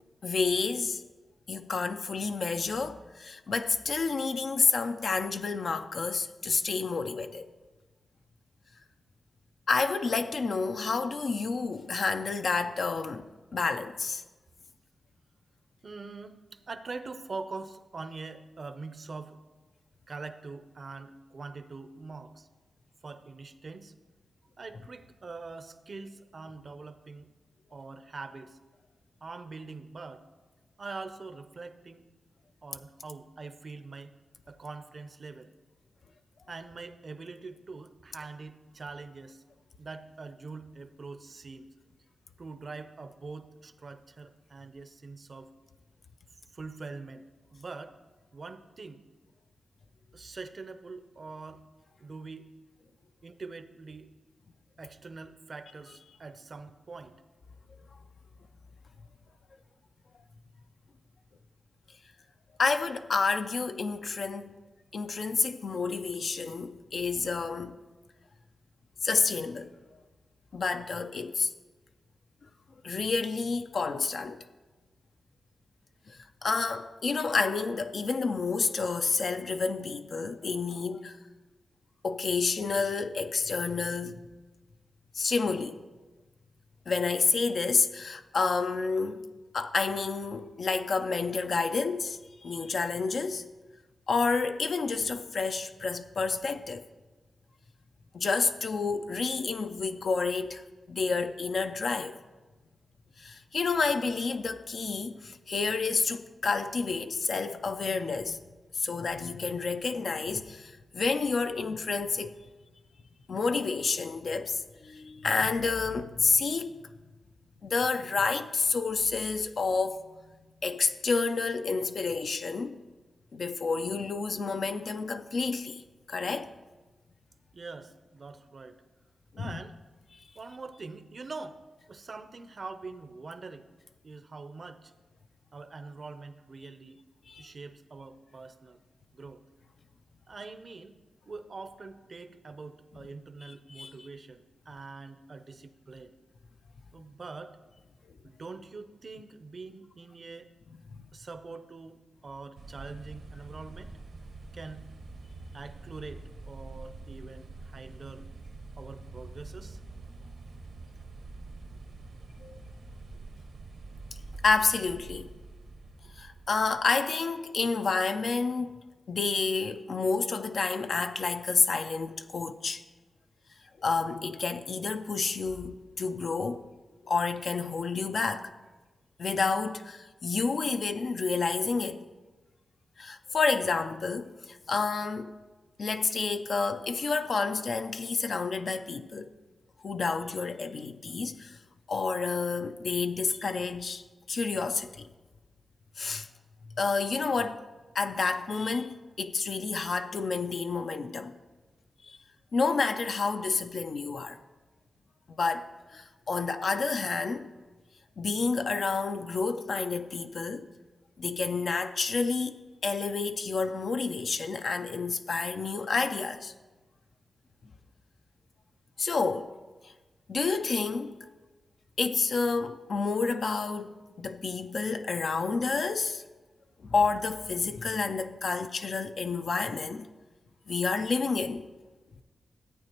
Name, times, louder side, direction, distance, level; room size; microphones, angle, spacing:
voice 1, 0.2-1.0 1.5-7.5 9.7-14.2 62.6-64.5 64.9-67.7 69.0-69.7 70.5-71.5 72.8-74.5 76.1-81.2 82.0-84.2 85.1-85.8 86.9-89.2 89.5-93.5 94.1-96.8 98.1-100.6 100.9-102.2 103.2-108.4 108.7-112.3 113.3-116.8 117.6-120.0 120.6-122.8 123.3-126.5 129.3-129.6 137.3-137.5 143.4-143.9 150.9-151.0 162.4-162.6 164.4-165.3 166.2-168.7 169.1-172.8 173.8-176.6 177.0-178.5 179.2-182.0 183.0-185.3 185.8-189.3 189.8-191.6 191.9-195.1 196.0-196.3 196.8-197.7 197.9-201.3 202.0-202.2 202.5-204.4 205.3-205.7 205.9-207.5 208.2-210.7 211.2-212.5 212.8-216.5 219.0-219.6 219.8-219.9 220.3-221.1 222.0-226.2 226.8-230.1 230.7-231.7, left 4 dB, 65° left, 0.4 m, -29 dB
voice 2, 15.8-19.4 20.1-22.5 23.0-23.9 24.6-27.3 27.7-28.6 29.2-30.3 30.8-32.1 32.6-34.1 34.5-35.5 36.5-39.4 39.8-41.7 42.4-45.5 46.5-47.3 47.5-48.0 48.3-49.0 50.1-51.6 52.0-52.5 53.2-54.1 54.8-57.2 127.5-128.8 129.4-129.8 130.4-131.6 131.9-133.7 134.0-134.9 135.5-137.0 137.4-138.8 139.1-139.4 140.3-141.0 141.3-146.1 146.9-147.6 148.2-150.5 151.1-153.9 154.5-154.9 155.5-158.3 158.8-159.8, right 4 dB, 50° right, 0.6 m, -44 dB
sound 1, 152.6-166.8, right 3 dB, 75° right, 1.0 m, -46 dB
13.5 x 8.5 x 3.0 m
cardioid pair, 75°, 0 cm